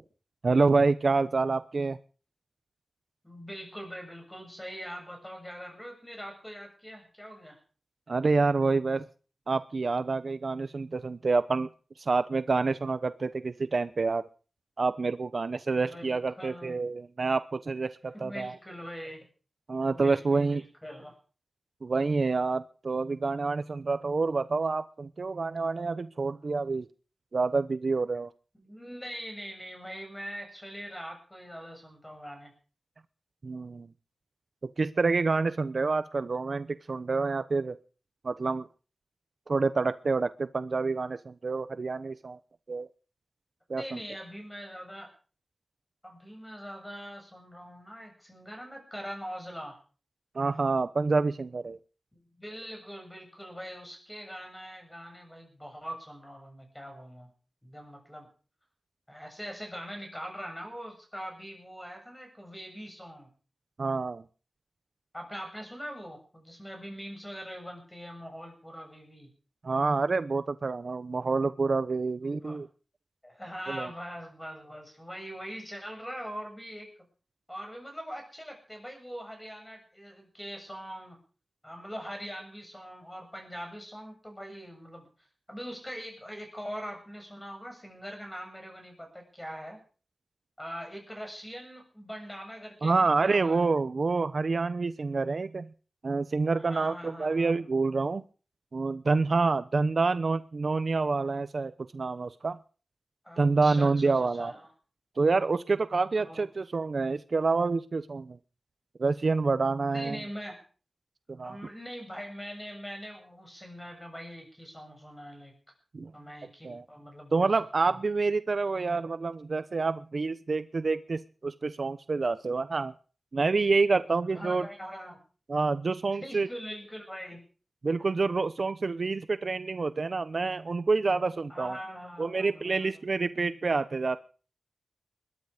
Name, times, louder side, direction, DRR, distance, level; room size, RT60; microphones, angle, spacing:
voice 1, 0.4-2.0 8.1-9.1 9.5-11.7 12.1-14.3 14.8-18.6 19.7-20.6 21.8-26.9 27.3-28.3 33.4-33.9 34.8-37.8 38.2-38.7 39.5-42.4 42.7-42.9 43.7-44.0 50.3-51.8 63.8-64.2 69.6-72.7 73.7-73.9 92.8-95.7 96.0-98.2 98.7-102.6 103.4-104.5 105.2-108.4 109.0-110.2 111.3-111.6 115.9-116.1 116.6-116.8 117.3-122.9 123.3-124.7 125.5-126.5 127.8-131.8 132.2-134.2, right 4 dB, 60° right, 12 dB, 0.9 m, -27 dB
voice 2, 3.2-7.6 15.7-16.8 18.1-19.3 19.9-21.1 28.5-32.5 43.7-45.1 46.0-49.8 52.1-57.3 57.6-58.3 59.1-63.3 65.1-69.3 72.2-72.6 73.2-76.9 77.5-81.2 81.6-85.1 85.5-89.8 90.6-93.7 96.5-97.6 103.2-104.7 106.1-106.4 109.9-110.6 111.4-115.5 116.1-118.0 124.3-125.2 126.2-127.4 131.5-133.0, equal, 10° left, 4 dB, 7.1 m, -42 dB
21.5 x 12.0 x 5.1 m, 0.39 s
wide cardioid pair, 90°, 0 cm